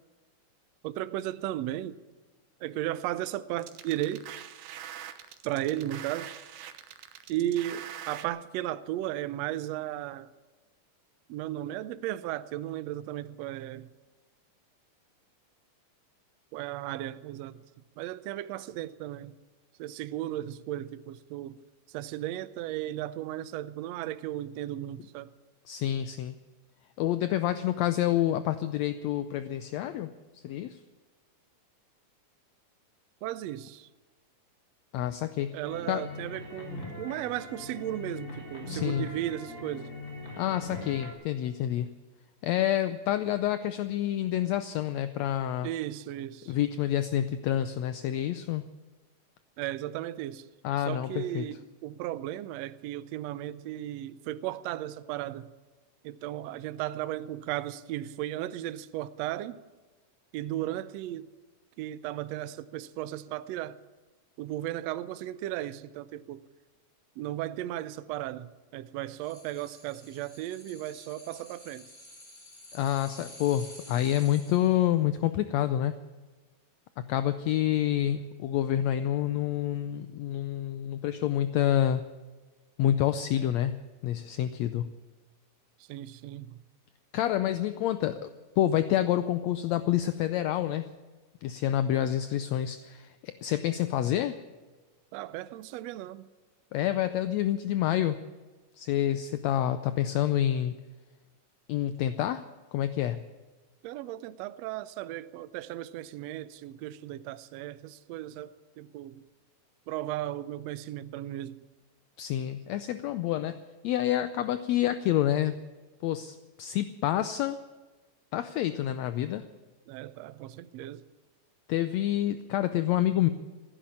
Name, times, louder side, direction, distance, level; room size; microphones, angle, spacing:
voice 1, 0.8-2.0 2.6-4.4 5.4-6.3 7.3-10.3 11.3-13.9 16.5-17.6 18.0-19.3 19.8-21.6 21.9-25.3 33.2-33.9 35.5-39.9 45.6-46.6 49.6-50.5 50.9-55.5 56.0-59.6 60.3-61.3 61.8-63.8 64.4-66.5 67.2-71.9 85.9-86.6 95.1-96.3 103.8-109.2 109.9-111.6 119.9-121.1, right 13 dB, 90° right, 1.5 m, -35 dB
sound 1, 3.6-8.3, right 10 dB, 75° right, 2.4 m, -43 dB
voice 2, 25.7-26.3 27.0-30.1 30.4-30.8 34.9-35.5 35.9-36.1 38.7-39.1 40.4-41.9 42.4-45.7 46.5-48.6 50.6-51.4 72.7-75.9 77.1-82.0 82.8-83.8 84.0-84.9 87.1-88.3 88.6-90.9 91.4-94.4 96.7-98.2 98.8-100.7 101.7-102.4 102.7-103.2 112.2-113.6 113.8-115.5 116.0-117.6 118.3-119.4 121.7-123.3, left 12 dB, 80° left, 1.6 m, -28 dB
sound 2, 35.6-41.1, left 2 dB, 25° left, 3.6 m, -41 dB
sound 3, 69.2-74.8 75.1-75.2, left 1 dB, 10° left, 3.3 m, -50 dB
15.5 x 11.0 x 8.5 m
omnidirectional pair, 3.8 m